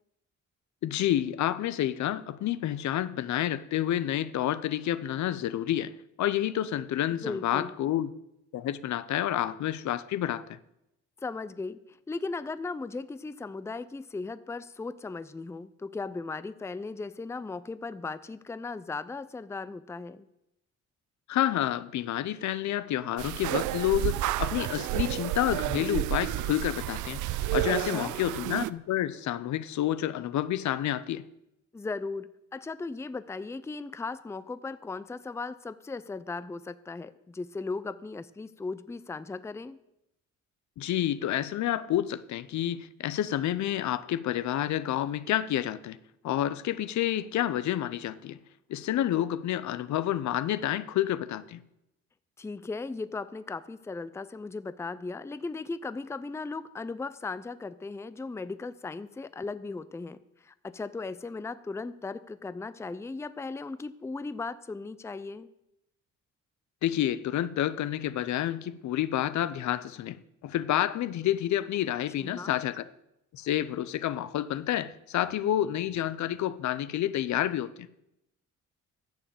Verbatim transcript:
जी, आपने सही कहा। अपनी पहचान बनाए रखते हुए नए तौर तरीके अपनाना ज़रूरी है और यही तो संतुलन संवाद बिल्कुल, को सहज बनाता है और आत्मविश्वास भी बढ़ाता है। समझ गई। लेकिन अगर ना मुझे किसी समुदाय की सेहत पर सोच समझनी हो, तो क्या बीमारी फैलने जैसे ना मौके पर बातचीत करना ज़्यादा असरदार होता है? हाँ हाँ, बीमारी फैलने या त्योहारों के वक्त लोग अपनी असली चिंता और घरेलू उपाय खुलकर बताते हैं और जो ऐसे मौके होते हैं ना, उन पर सामूहिक सोच और अनुभव भी सामने आती है। ज़रूर। अच्छा, तो ये बताइए कि इन खास मौक़ों पर कौन-सा सवाल सबसे असरदार हो सकता है, जिससे लोग अपनी असली सोच भी साझा करें? जी, तो ऐसे में आप पूछ सकते हैं कि ऐसे समय में आपके परिवार या गांव में क्या किया जाता है और उसके पीछे क्या वजह मानी जाती है। इससे ना लोग अपने अनुभव और मान्यताएं खुलकर बताते हैं। ठीक है, ये तो आपने काफ़ी सरलता से मुझे बता दिया। लेकिन देखिए, कभी-कभी ना लोग अनुभव साझा करते हैं जो मेडिकल साइंस से अलग भी होते हैं। अच्छा, तो ऐसे में ना तुरंत तर्क करना चाहिए या पहले उनकी पूरी बात सुननी चाहिए? देखिए, तुरंत तर्क करने के बजाय उनकी पूरी बात आप ध्यान से सुनें और फिर बाद में धीरे धीरे अपनी राय भी जी ना हाँ। साझा करें। इससे भरोसे का माहौल बनता है, साथ ही वो नई जानकारी को अपनाने के लिए तैयार भी होते हैं।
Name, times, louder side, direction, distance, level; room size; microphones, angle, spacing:
voice 1, 0.8-5.9 6.2-8.1 8.5-10.6 21.3-31.2 40.8-46.0 46.2-48.4 48.7-51.6 66.8-70.2 70.4-72.9 73.3-77.9, left 12 dB, 70° left, 0.6 m, -29 dB
voice 2, 7.2-7.7 11.2-20.3 27.7-28.2 31.7-39.8 52.4-65.5 72.2-72.6, left 3 dB, 10° left, 0.5 m, -37 dB
sound 1, 23.2-28.7, right 15 dB, 80° right, 0.5 m, -30 dB
11.0 x 7.0 x 7.0 m
cardioid pair, 90°, 30 cm